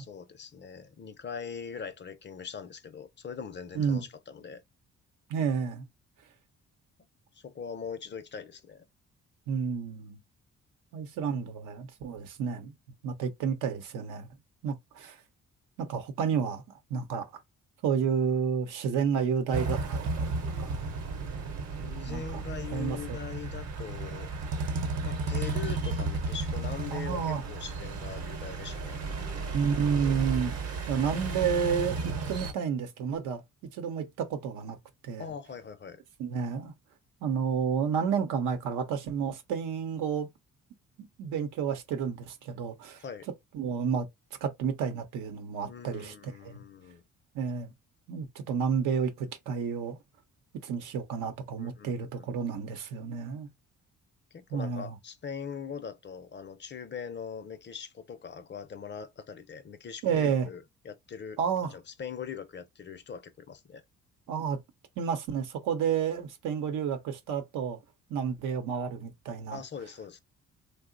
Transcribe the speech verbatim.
そうですね。にかいぐらいトレッキングしたんですけど、それでも全然楽しうん。かったので、ええ。そこはもう一度行きたいですね。うん。アイスランドはそうですね。また行ってみたいですよね。な、なんか他には、なんか、そういう自然が雄大だったところとか、自なんか然が雄あります？大だと、まあ、ペルーとかメキシコ、南米は結構ああ、自然が雄大でしたね。うーん。いや、南米行ってみたいんですけど、まだ一度も行ったことがなくてああ、はいはいはい。ですね。あの、何年か前から私もスペイン語を勉強はしてるんですけど、はい。ちょっともう、まあ、使ってみたいなというのもあうーったりして、ん。えーちょっと南米を行く機会をいつにしようかなとかうんうんうん思っているところうん。なんですよね。結構なんか、スペイン語だと、あの、中米のメキシコとかグアテマラあたりでメキシコ留ええー学やってる、あ、じゃああ、スペイン語留学やってる人は結構いますね。ああ、聞きますね。そこでスペイン語留学した後、南米を回るみたいあ、な。そうです、そうです。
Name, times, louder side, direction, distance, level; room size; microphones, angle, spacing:
voice 1, 0.0-4.6 7.3-8.9 21.8-24.3 25.0-29.3 35.2-36.0 43.0-43.3 45.7-47.0 51.6-52.3 54.3-61.4 61.7-63.8 69.5-70.2, left 6 dB, 35° left, 0.5 m, -41 dB
voice 2, 5.3-5.9 9.5-10.2 10.9-12.7 13.0-14.3 14.6-15.2 15.8-16.6 16.9-17.3 17.8-19.8 20.2-20.3 20.6-20.7 21.8-22.4 22.7-23.2 26.9-27.4 29.5-30.5 30.9-33.4 33.7-34.8 35.0-35.3 36.2-36.7 37.2-40.3 41.2-43.0 43.5-44.1 44.4-46.1 46.4-46.6 47.3-47.7 48.1-50.0 50.6-53.5 54.5-55.0 60.0-60.5 61.4-61.7 64.3-64.6 65.0-67.8 68.1-69.6, right 6 dB, 85° right, 0.8 m, -30 dB
sound 1, 19.5-32.5, right 3 dB, 55° right, 0.9 m, -33 dB
2.8 x 2.0 x 3.8 m
cardioid pair, 90°, 30 cm